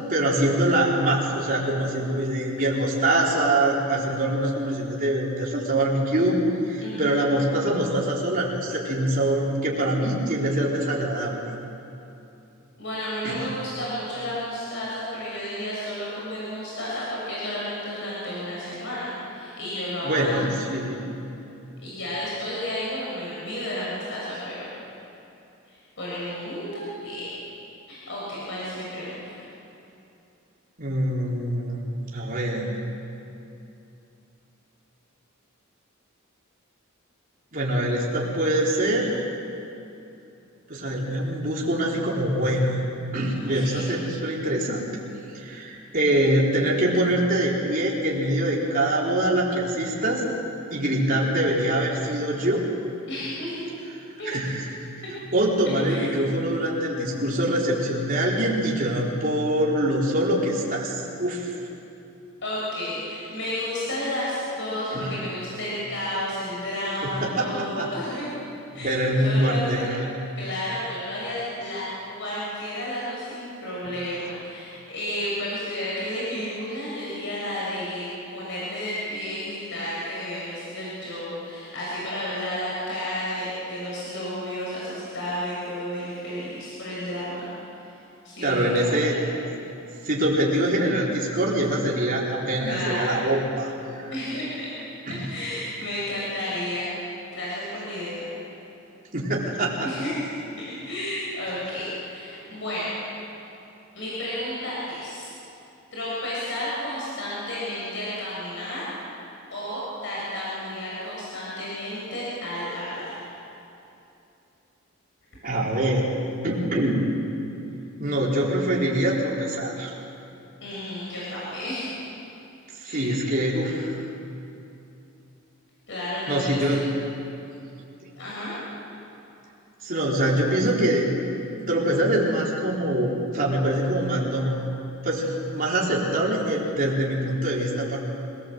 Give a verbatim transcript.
pero haciéndola más, o sea, como haciendo miel mostaza, haciendo algunas combinaciones de, de salsa barbecue, pero la mostaza, mostaza sola, ¿no? O sea, tiene un sabor que para mí tiende a ser desagradable. Bueno, a mí no me gusta mucho la mostaza, pero yo diría solo comer mostaza porque solamente durante una semana y yo lo Bueno, aguanto. sí. Y ya después de ahí, bueno, me olvido de la mostaza, pero por el momento, bien. Ok, ¿cuál es mi pregunta? Mm, a ver, bueno, a ver, esta puede ser, pues a ver, me busco una así como buena. Esa se me suena interesante. Eh, tener que ponerte de pie en medio de cada boda a la que asistas y gritar debería haber sido yo, o tomar el micrófono durante el discurso de recepción de alguien y llorar por lo solo que estás. Uf. Ok, me gustan las dos porque me gusta el caos, el drama, todo. Ver el Yo mundo lo, arder. claro, yo lo haría la, cualquiera de las dos sin problema. Eh, pero si tuviera que elegir una, yo diría la de ponerme de pie y gritar que debía haber sido yo, así para ver la, la cara de, de los novios asustada y todo, y yo feliz por el drama. Claro, en cien por ciento. ese, si tu objetivo es generar discordia, esa sería apenas, sería la Claro. bomba. Me encantaría. Gracias por la idea. Ok. Bueno, mi pregunta es, ¿tropezar constantemente al caminar o tartamudear constantemente al hablar? A ver. No, yo preferiría tropezar. Mm, yo también. Sí, es que, uf. Claro, No, si yo, las... Ajá. no, o sea, yo pienso que tropezar es más como, o sea, me parece como más, no, pues más aceptable eh, desde mi punto de vista para mí.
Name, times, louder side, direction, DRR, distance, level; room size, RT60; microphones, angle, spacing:
voice 1, 0.1-11.4 13.2-13.4 20.0-21.0 30.8-31.8 32.1-32.7 37.5-39.2 40.7-42.8 43.1-44.9 45.3-50.2 50.7-52.6 54.3-54.6 55.3-61.5 64.9-65.1 67.0-67.9 68.7-69.9 88.4-89.2 90.0-94.1 95.1-95.2 99.1-99.9 115.4-116.1 116.4-117.1 118.0-119.9 122.8-124.0 126.3-126.8 129.8-131.1 131.7-134.7 135.0-138.0, right 1 dB, 45° right, -4 dB, 4.1 m, -24 dB
voice 2, 6.8-7.2 12.8-20.4 21.8-24.7 25.7-27.3 27.9-29.4 43.4-43.9 53.1-53.7 54.2-54.3 55.9-56.0 62.4-68.3 68.7-69.9 70.4-71.8 72.1-87.5 88.2-89.1 92.7-93.3 94.1-94.7 95.3-96.9 97.3-98.3 99.8-100.1 100.6-102.9 103.9-105.3 105.9-109.0 109.5-113.2 120.6-121.9 122.8-123.2 125.9-126.9 128.2-128.5, left 1 dB, 65° left, -6 dB, 7.0 m, -32 dB
25.5 x 18.5 x 7.9 m, 2.8 s
head